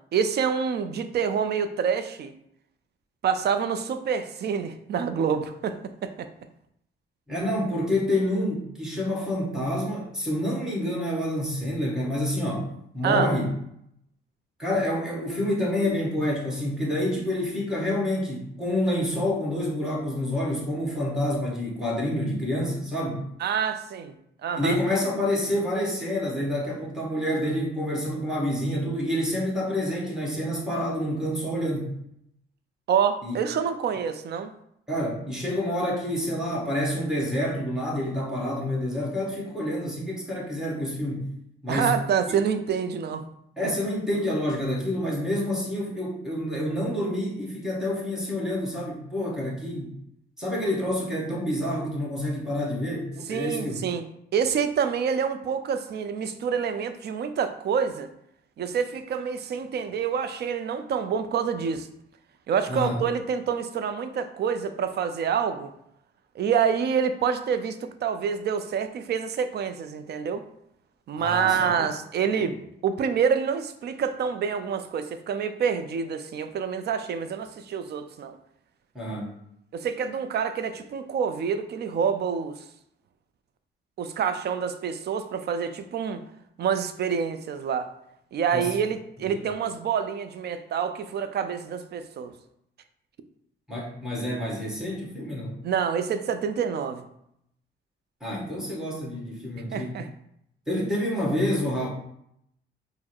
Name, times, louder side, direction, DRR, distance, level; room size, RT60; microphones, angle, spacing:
voice 1, 0.1-2.3 3.2-5.7 6.0-6.3 13.0-13.3 23.4-24.1 24.4-24.8 32.9-34.5 41.7-43.2 53.3-54.0 54.3-58.1 58.6-61.9 62.5-65.7 66.3-70.4 71.1-78.4 79.7-82.6 84.0-86.2 86.6-87.9 88.3-92.3 95.6-97.0 99.5-100.1, right 7 dB, 55° right, 10 dB, 0.5 m, -27 dB
voice 2, 7.3-12.7 12.9-13.5 14.6-23.2 24.6-31.9 33.2-33.3 34.9-41.3 41.6-41.9 43.6-49.9 50.4-53.8 62.7-63.0 71.2-71.9 72.4-72.5 78.9-79.3 88.5-88.7 89.2-89.4 93.7-95.6 98.2-99.9 100.7-101.9, left 1 dB, 5° right, -4 dB, 1.4 m, -28 dB
4.6 x 2.1 x 4.4 m, 0.75 s
cardioid pair, 90°, 20 cm